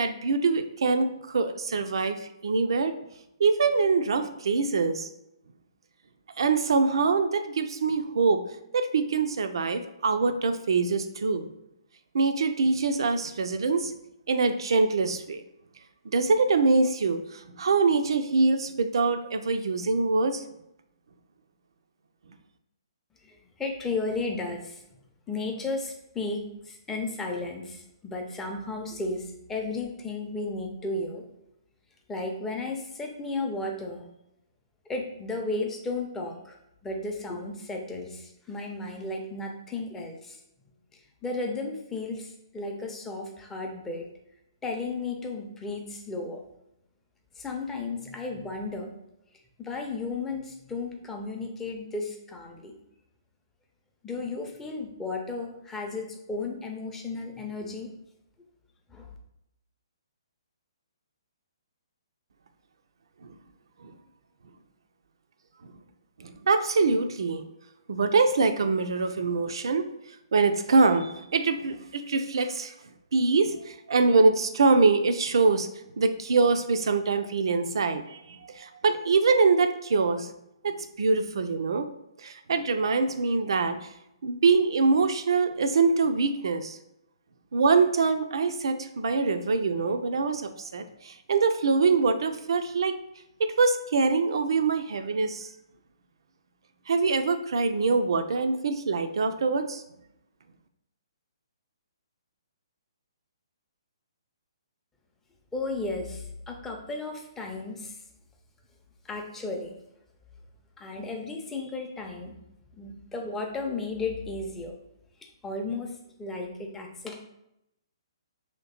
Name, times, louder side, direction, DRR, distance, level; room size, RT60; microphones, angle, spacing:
voice 1, 0.0-2.9 3.4-5.1 6.4-8.4 8.7-11.5 12.1-13.9 14.3-15.4 16.1-20.4 63.8-63.9 65.6-65.7 66.2-67.4 67.9-69.8 70.3-72.7 73.1-75.7 76.0-80.3 80.6-81.9 82.2-83.8 84.2-86.8 87.5-93.0 93.4-95.5 96.9-99.8, right 4 dB, 65° right, 9 dB, 0.4 m, -24 dB
voice 2, 23.2-24.9 25.3-31.2 32.1-34.0 34.9-36.6 36.8-40.4 41.2-44.1 44.6-46.4 47.4-48.9 49.6-52.7 54.0-57.9 58.9-59.1 105.5-108.0 109.0-109.7 110.8-112.3 112.7-114.7 115.4-117.2, left 3 dB, 10° left, 1 dB, 0.6 m, -34 dB
3.1 x 2.9 x 4.2 m, 0.83 s
figure-of-eight pair, 130°, 3 cm